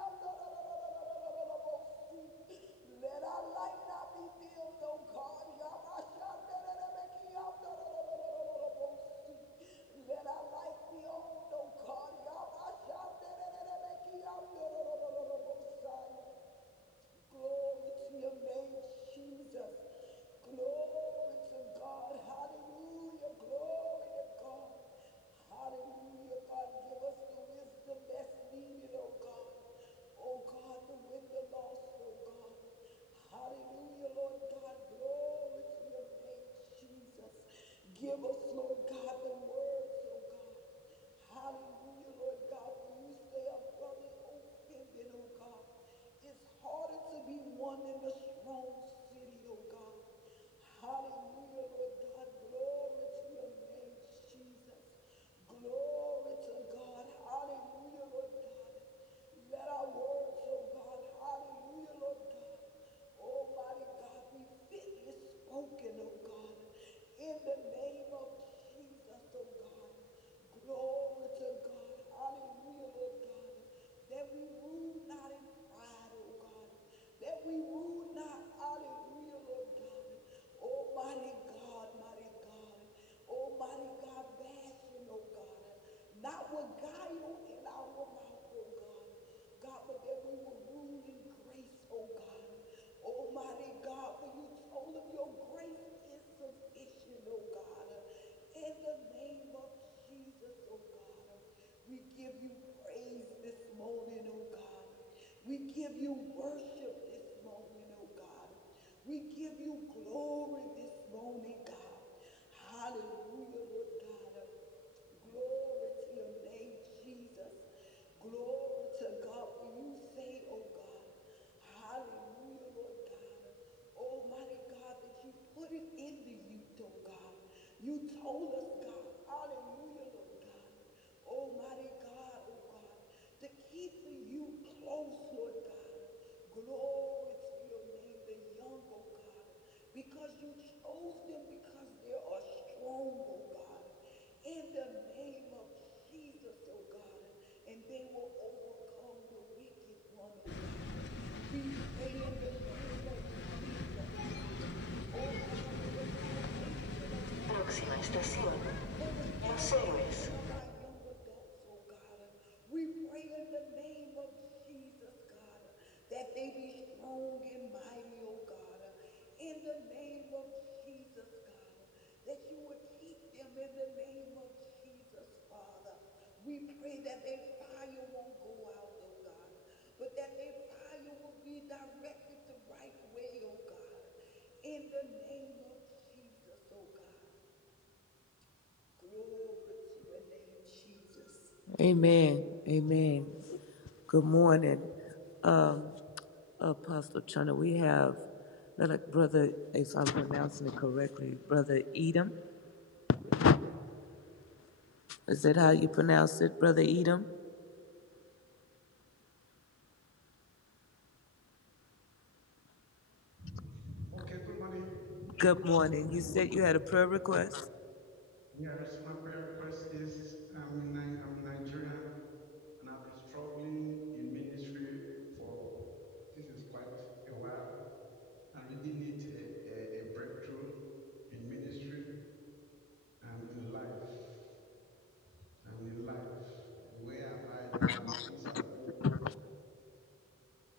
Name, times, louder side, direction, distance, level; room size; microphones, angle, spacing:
voice 1, 0.0-1.8 2.1-9.0 9.3-16.3 17.1-19.7 20.0-32.6 32.8-40.6 41.2-45.6 46.2-48.8 49.1-54.8 55.1-58.8 59.3-62.6 63.1-68.3 68.6-70.0 70.5-73.6 74.1-89.1 89.5-95.8 96.0-99.7 100.0-114.5 115.1-123.5 123.9-130.7 131.0-136.1 136.4-164.3 164.6-185.8 186.0-187.2 189.0-191.6 192.7-193.1, equal, 5° left, 3.1 m, -47 dB
sound 1, 150.5-160.6, left 3 dB, 55° left, 1.1 m, -39 dB
voice 2, 191.7-193.6 194.1-194.9 195.4-196.0 196.6-198.1 198.8-202.3 203.3-203.6 205.3-207.3 215.4-217.5 237.8-238.3 239.0-239.4, left 5 dB, 80° left, 0.5 m, -28 dB
voice 3, 213.4-215.5 215.9-216.8 217.1-217.5 218.5-222.1 222.8-225.0 225.3-225.7 226.3-227.7 228.5-230.7 231.3-232.1 233.2-234.5 235.6-239.3, right 1 dB, 55° right, 6.5 m, -45 dB
27.5 x 18.5 x 8.4 m
head